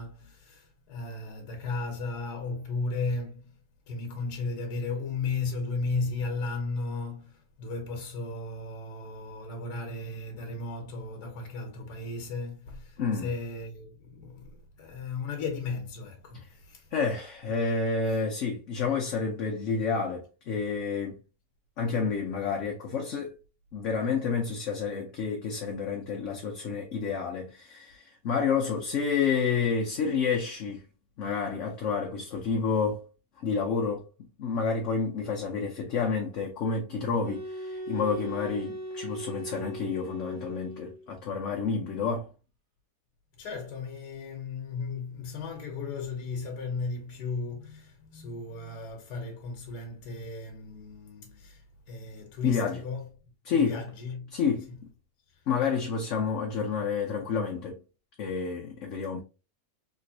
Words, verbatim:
eh, da casa, oppure che mi concede di avere un mese o due mesi all'anno dove posso lavorare da remoto da qualche altro paese. Mm. Se, eh, una via di mezzo, ecco. Eh, eh, sì, diciamo che sarebbe l'ideale. E anche a me, magari, ecco, forse veramente penso sia sare- che, che sarebbe veramente la situazione ideale. Magari non lo so, se, se riesci magari a trovare questo tipo di lavoro, magari poi mi fai sapere effettivamente come ti trovi, in modo che magari ci posso pensare anche io fondamentalmente a trovare magari un ibrido, va? Certo, mi, mm, sono anche curioso di saperne di più su eh, fare il consulente mm, eh, Di viaggi. turistico di Sì, viaggi. sì, Sì. magari ci possiamo aggiornare tranquillamente e, e vediamo.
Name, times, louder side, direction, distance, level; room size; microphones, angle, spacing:
voice 1, 0.0-3.6 3.9-16.9 18.1-18.2 43.4-53.1 53.6-54.3 54.7-54.8 55.3-55.4, left 3 dB, 80° left, 1.4 m, -35 dB
voice 2, 13.0-13.3 16.9-21.2 21.8-23.3 23.7-30.8 31.2-33.0 33.4-42.3 52.4-52.8 53.5-53.8 54.3-54.7 55.5-57.8 58.2-59.2, left 5 dB, 60° left, 0.9 m, -29 dB
sound 1, 37.2-41.1, right 1 dB, 80° right, 1.5 m, -39 dB
3.3 x 3.0 x 2.7 m
omnidirectional pair, 1.7 m